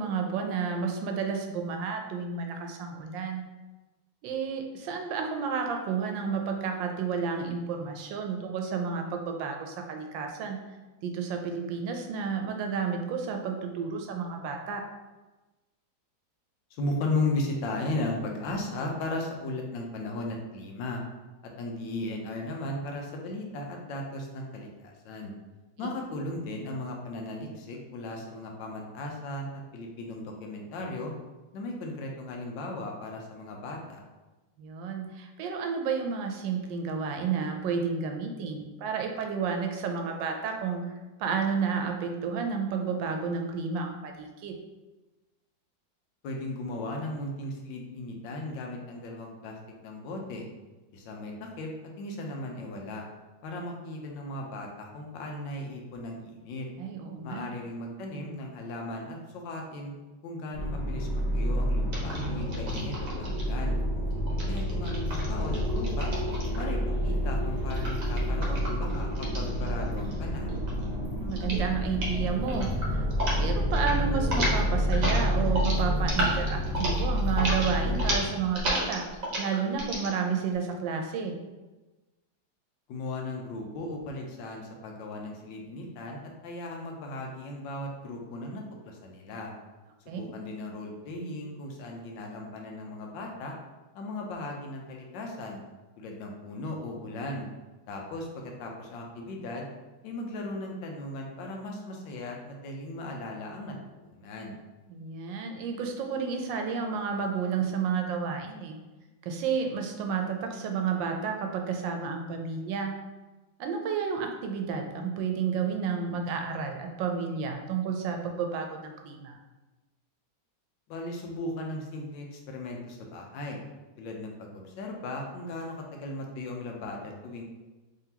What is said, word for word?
Mga buwan na mas madalas bumaha tuwing malakas ang ulan. Eh, saan ba ako makakakuha ng mapagkakatiwalaang impormasyon tungkol sa mga pagbabago sa kalikasan dito sa Pilipinas na magagamit ko sa pagtuturo sa mga bata? Subukan mong bisitahin ang pag-asa para sa ulat ng panahon at klima at ang D E N R naman para sa balita at datos ng kalikasan. I- Makakatulong din ang mga pananaliksik mula sa mga pamantasan at Pilipinong dokumentaryo na may konkretong halimbawa para sa mga bata. Yun. Pero ano ba yung mga simpleng gawain na pwedeng gamitin para ipaliwanag sa mga bata kung paano naaapektuhan ng pagbabago ng klima ang paligid? Pwedeng gumawa ng munting silid-initan gamit ang dalawang plastik ng bote, isa may takip at yung isa naman ay wala, para makita ng mga bata kung paano naiipon ng init. Ay, oo nga. Maaari ring magtanim ng halaman at sukatin kung gaano kabilis matuyo ang lupa tuwing kainit at tagulan. Kaya gumamit ng baon at lupa para ipakita kung paano nagkakaroon ng baka kapag barado ang panahon. Magandang idea mo. Pero paano mas mapapasaya o mapapa-interaktibo ang mga gawain para sa mga bata, lalo na kung marami sila sa klase? Gumawa ng grupo o paligsahan sa paggawa ng silid-initan at hayaang magbahagi ang bawat grupo ng natuklasan nila. Okay? Subukan din ng role-playing kung saan ginagampanan ng mga bata ang mga bahagi ng kalikasan tulad ng puno o ulan. Tapos pagkatapos ang aktibidad, ay maglaro ng tanungan para mas masaya at madaling maalala ang natutunan. Yan. Eh, gusto ko ring isali ang mga magulang sa mga gawain eh. Kasi mas tumatatak sa mga bata kapag kasama ang pamilya. Ano kaya yung aktibidad ang pwedeng gawin ng mag-aaral at pamilya tungkol sa pagbabago ng klima? Bali subukan ng simpleng eksperimento sa bahay tulad ng pag-obserba kung gaano katagal matuyo ang labada tuwing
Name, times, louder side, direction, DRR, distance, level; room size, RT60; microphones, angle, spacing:
voice 1, 0.0-3.5 4.2-10.6 11.0-14.8 25.8-25.9 34.6-40.9 41.2-44.6 56.8-57.5 71.2-73.0 73.4-79.1 79.4-81.4 90.1-90.2 104.9-108.8 109.2-112.9 113.6-119.4, right 6 dB, 80° right, 4 dB, 1.3 m, -31 dB
voice 2, 16.8-21.0 21.6-25.3 25.8-31.1 31.5-34.0 46.2-49.6 49.8-50.5 50.9-51.7 52.0-53.1 53.4-56.7 57.2-59.9 60.2-63.8 64.5-66.1 66.6-70.6 82.9-89.5 90.0-93.5 93.9-95.6 96.0-97.5 97.9-99.7 100.0-103.8 104.0-104.6 120.9-123.6 124.0-127.4, left 2 dB, 80° left, 1 dB, 1.4 m, -36 dB
sound 1, 60.5-78.2, equal, 25° left, 0.5 m, -29 dB
sound 2, 61.9-63.4 64.3-66.8 67.7-70.2 70.5-70.9 71.3-71.6 71.9-72.2 72.5-73.4 73.6-74.0 74.2-80.1, right 1 dB, 55° right, 1.0 m, -33 dB
3.7 x 3.4 x 2.8 m, 1.1 s
omnidirectional pair, 2.0 m